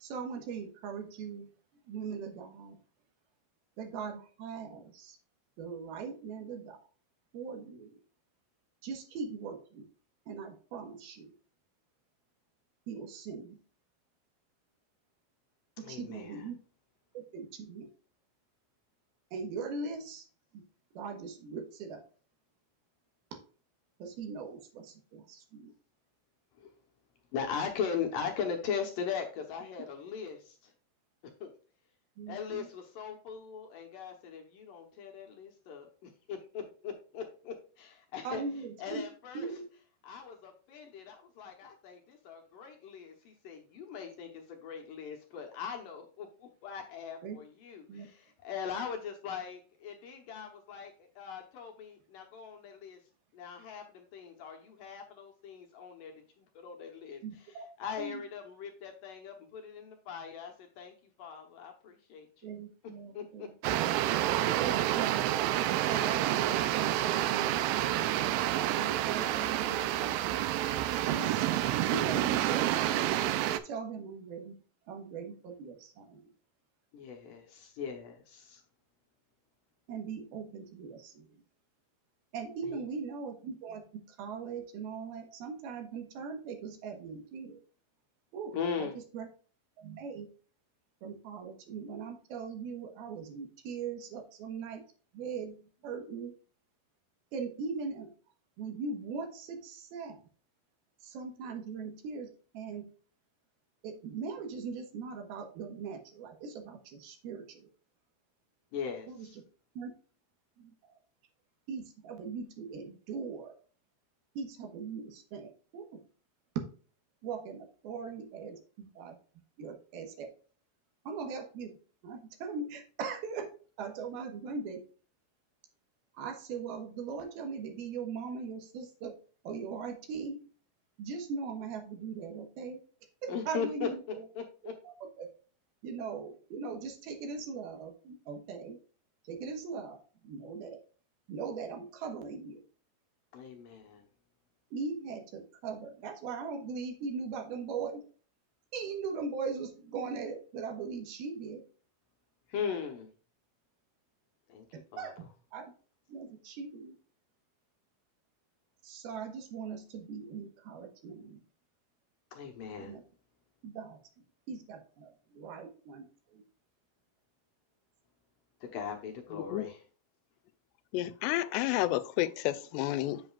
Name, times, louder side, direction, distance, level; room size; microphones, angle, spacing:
voice 1, 0.0-1.5 1.9-2.8 3.8-5.2 5.6-6.8 7.3-8.0 8.8-9.9 10.3-11.3 12.9-13.6 15.8-16.6 17.1-17.9 19.3-20.2 20.5-20.6 21.0-22.0 23.3-23.4 24.0-25.7 32.2-32.7 38.2-39.0 39.3-39.7 47.2-47.4 47.9-48.1 57.2-57.6 58.0-58.2 62.4-63.5 64.6-68.3 68.7-70.4 71.0-71.4 71.9-74.6 74.9-76.2 79.9-81.3 82.3-87.6 88.3-88.5 88.8-88.9 89.1-89.3 89.8-90.3 91.0-94.8 95.1-95.6 95.8-96.3 97.3-98.1 98.6-100.2 101.0-102.9 103.8-107.7 109.1-109.3 109.8-109.9 110.6-111.0 111.7-113.5 114.4-116.0 116.6-116.7 117.2-119.2 119.6-120.3 121.1-121.8 122.0-124.8 126.1-129.2 129.4-130.5 131.0-132.8 133.2-134.2 134.8-135.3 135.8-138.8 139.3-140.8 141.3-142.6 144.7-148.1 148.7-151.6 154.7-155.3 155.5-155.6 156.1-156.9 158.8-161.4 162.8-163.0 163.6-164.0 164.5-166.1 166.3-166.4, right 5 dB, 70° right, 3.0 m, -40 dB
voice 2, 15.8-16.5 26.6-26.7 27.3-30.7 31.4-31.5 32.3-38.4 38.8-39.5 40.0-53.0 53.3-60.9 61.2-62.5 63.1-63.8 76.9-78.6 82.6-82.8 88.5-89.0 108.7-109.4 133.3-133.9 134.4-134.7 143.3-144.1 152.5-153.1 154.5-154.7 154.9-155.1 162.3-163.0 168.6-169.9, left 6 dB, 70° left, 2.2 m, -40 dB
sound 1, 63.6-73.6, right 13 dB, 90° right, 2.0 m, -29 dB
voice 3, 169.3-169.6 170.9-173.2, left 15 dB, 90° left, 2.7 m, -31 dB
7.8 x 7.6 x 2.4 m
omnidirectional pair, 4.8 m